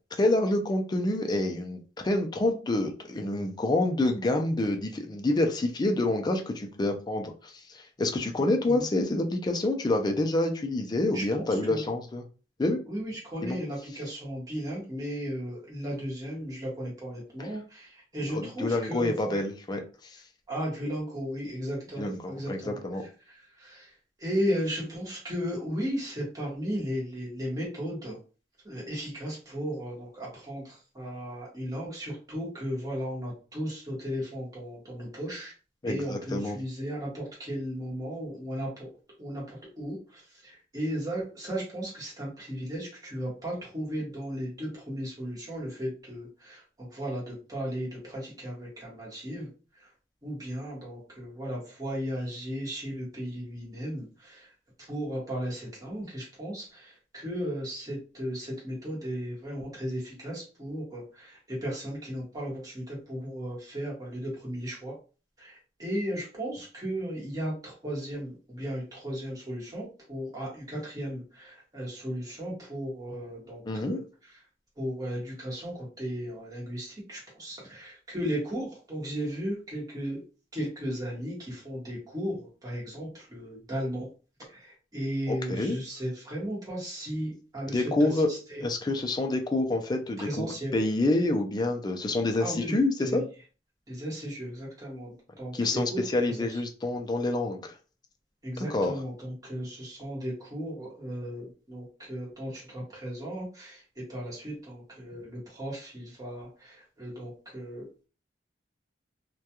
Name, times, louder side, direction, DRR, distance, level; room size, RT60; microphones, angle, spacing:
voice 1, 0.2-12.2 12.6-12.8 13.4-13.6 18.3-20.2 22.0-22.2 22.5-23.0 35.8-36.6 73.7-74.0 85.3-85.8 87.7-88.3 88.6-90.5 90.7-93.2 95.5-97.8 98.6-98.9, left 2 dB, 25° left, 4 dB, 0.4 m, -27 dB
voice 2, 11.1-11.9 12.9-19.4 20.5-28.2 28.6-35.5 35.9-38.9 39.2-49.9 50.2-54.5 54.9-64.9 65.4-74.4 74.8-80.2 80.5-84.1 84.5-88.6 90.2-90.7 92.4-93.2 93.9-96.6 98.4-108.1, equal, 20° right, -4 dB, 1.0 m, -35 dB
2.3 x 2.2 x 2.8 m, 0.35 s
head